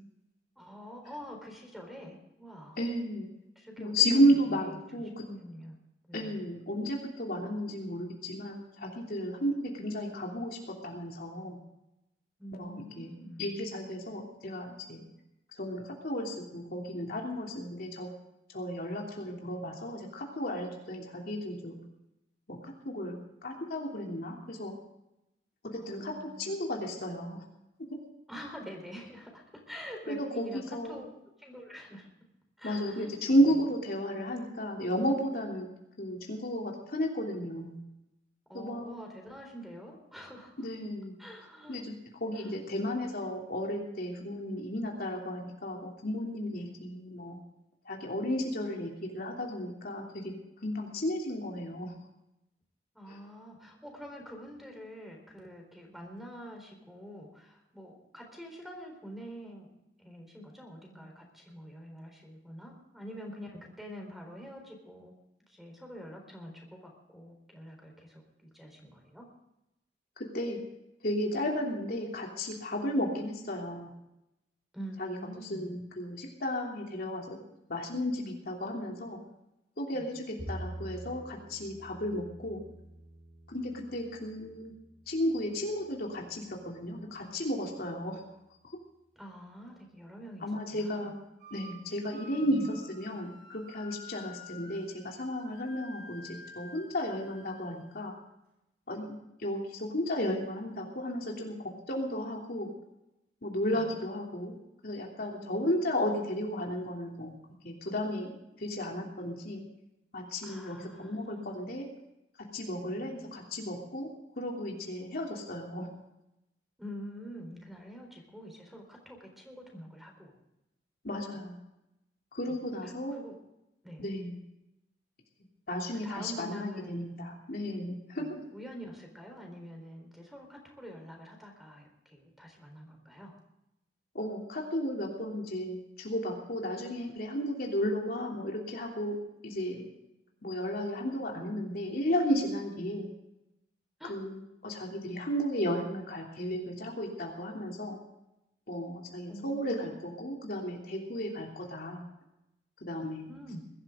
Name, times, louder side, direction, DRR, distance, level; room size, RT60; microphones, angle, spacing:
voice 1, 0.6-2.8 3.6-4.4 4.6-5.8 6.1-6.4 12.4-13.5 25.7-26.5 28.3-31.1 31.4-32.1 32.6-33.4 38.5-40.7 41.2-41.9 42.4-42.6 46.6-46.9 52.9-59.7 60.0-65.1 65.5-69.2 74.7-75.7 79.9-80.1 89.2-90.5 90.7-91.2 92.4-92.7 103.7-103.9 110.4-111.6 112.6-113.2 116.8-120.3 122.4-122.6 122.8-123.3 123.8-124.0 126.0-127.1 128.2-133.3 142.8-142.9 144.0-144.2 149.3-150.1 153.3-153.6, equal, ahead, 1 dB, 4.1 m, -46 dB
voice 2, 2.8-3.3 3.8-5.2 6.1-11.6 12.5-13.1 13.4-15.0 15.6-18.1 18.5-21.8 22.5-24.7 25.7-26.1 26.4-27.4 30.1-31.0 32.6-35.7 36.0-37.7 38.5-39.0 40.6-41.1 41.7-41.9 42.2-47.4 47.8-50.3 50.6-51.9 53.1-53.2 70.2-70.6 71.0-73.9 75.0-75.1 75.5-77.4 77.7-79.2 79.8-82.6 83.5-84.7 85.1-88.2 90.4-91.1 91.5-98.1 98.9-99.1 99.4-101.6 101.9-102.7 103.4-104.5 104.8-107.3 107.6-109.6 110.1-111.9 112.5-114.1 114.4-115.9 121.0-121.6 122.3-123.2 124.0-124.4 125.7-128.4 134.1-139.2 139.4-139.9 140.4-143.1 144.1-148.0 148.7-152.1 152.8-153.3, equal, 55° left, 0 dB, 3.2 m, -33 dB
Bowed string instrument, 80.4-86.7, right 1 dB, 30° right, 3.5 m, -47 dB
sound 1, 91.4-91.8 92.1-98.2, left 3 dB, 60° right, 7.0 m, -50 dB
21.5 x 13.5 x 3.8 m, 0.88 s
head